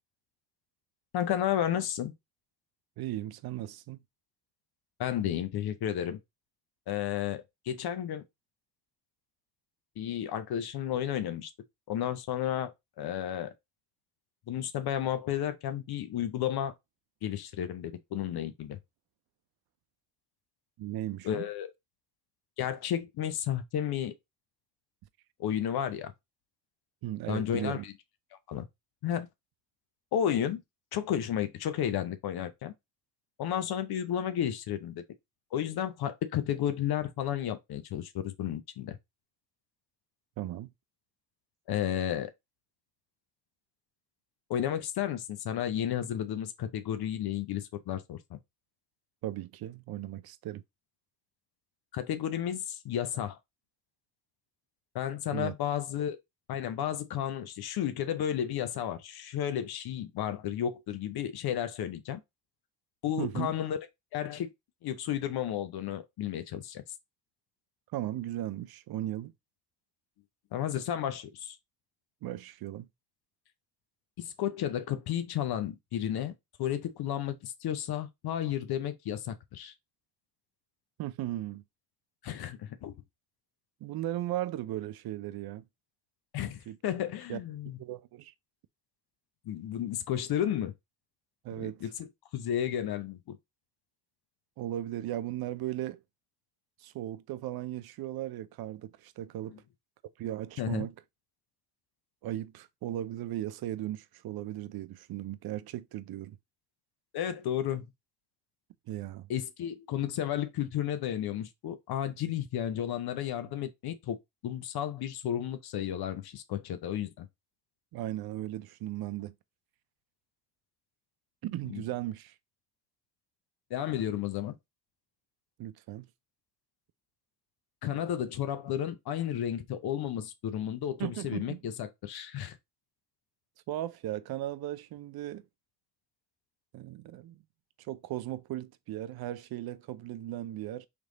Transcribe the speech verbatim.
Kanka ne haber? Nasılsın? İyiyim, sen nasılsın? Ben de iyiyim. Teşekkür ederim. Ee, geçen gün bir arkadaşımla oyun oynamıştık. Ondan sonra e, bunun üstüne bayağı muhabbet ederken bir uygulama geliştirelim dedik bununla ilgili. Neymiş o? Ee, gerçek mi sahte mi oyunu var ya. Hı, Daha evet önce oynar biliyorum. mıydık çocukken falan? Heh, o oyun çok hoşuma gitti. Çok eğlendik oynarken. Ondan sonra bir uygulama geliştirelim dedik. O yüzden farklı kategoriler falan yapmaya çalışıyoruz bunun içinde. Tamam. Ee, Oynamak ister misin? Sana yeni hazırladığımız kategoriyle ilgili sorular sorsam. Tabii ki oynamak isterim. Kategorimiz yasa. Ben Ya, sana bazı aynen bazı kanun işte şu ülkede böyle bir yasa var. Şöyle bir şey vardır, yoktur gibi şeyler söyleyeceğim. hı Bu hı. kanunların gerçek yoksa uydurma mı olduğunu bilmeye çalışacaksın. Tamam, güzelmiş. Oynayalım. Tamam, hazırsan başlıyoruz. Başlayalım. İskoçya'da kapıyı çalan birine tuvaleti kullanmak istiyorsa hayır demek yasaktır. Hı hı. Bunların vardır böyle şeyleri ya. Gerçek, gerçek olabilir. Bu İskoçların mı? Evet, Yoksa kuzeye genel mi bu? olabilir. Ya bunlar böyle soğukta falan yaşıyorlar ya, karda kışta kalıp kapıyı açmamak ayıp olabilir ve yasaya dönüşmüş olabilir diye düşündüm. Gerçektir diyorum. Evet, doğru. Ya. Eski konukseverlik kültürüne dayanıyormuş bu. Acil ihtiyacı olanlara yardım etmeyi toplumsal bir sorumluluk sayıyorlarmış İskoçya'da, o yüzden. Aynen öyle düşündüm ben de. Güzelmiş. Devam ediyorum o zaman. Lütfen. Kanada'da çorapların aynı renkte olmaması durumunda otobüse binmek yasaktır. Tuhaf ya. Kanada şimdi e, çok kozmopolit bir yer. Her şeyle kabul edilen bir yer.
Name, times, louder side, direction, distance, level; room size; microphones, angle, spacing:
voice 1, 1.1-2.1 5.0-6.2 6.9-8.2 10.0-11.5 11.9-13.5 14.5-16.7 17.2-18.8 21.2-21.7 22.6-24.1 25.4-26.1 27.3-27.9 28.5-28.7 29.0-29.3 30.1-30.6 30.9-32.7 33.4-35.0 35.5-39.0 41.7-42.3 44.5-48.4 51.9-53.4 54.9-56.2 56.5-62.2 63.0-63.8 64.1-64.5 64.8-66.8 70.5-71.6 74.2-76.3 76.6-79.7 82.2-82.9 86.3-87.8 89.4-90.7 91.5-92.1 92.3-93.4 99.5-99.6 100.6-100.9 107.1-107.9 109.3-114.2 114.4-117.3 121.7-121.8 123.7-124.6 127.8-132.6, left 10 dB, 60° left, 0.8 m, -32 dB
voice 2, 3.0-4.0 20.8-21.5 27.0-27.8 40.4-40.7 49.2-50.6 55.3-55.5 63.2-63.5 67.9-69.3 72.2-72.9 81.0-81.6 83.8-85.6 86.7-86.8 87.3-87.4 87.7-88.3 91.4-91.8 94.6-96.0 96.8-99.6 100.2-100.9 102.2-106.4 108.9-109.3 117.9-119.3 121.4-122.3 125.6-126.1 131.0-131.6 133.7-135.4 136.7-137.4 137.8-140.9, right 13 dB, 60° right, 0.6 m, -37 dB
3.4 x 3.2 x 3.8 m
supercardioid pair, 60°, 42 cm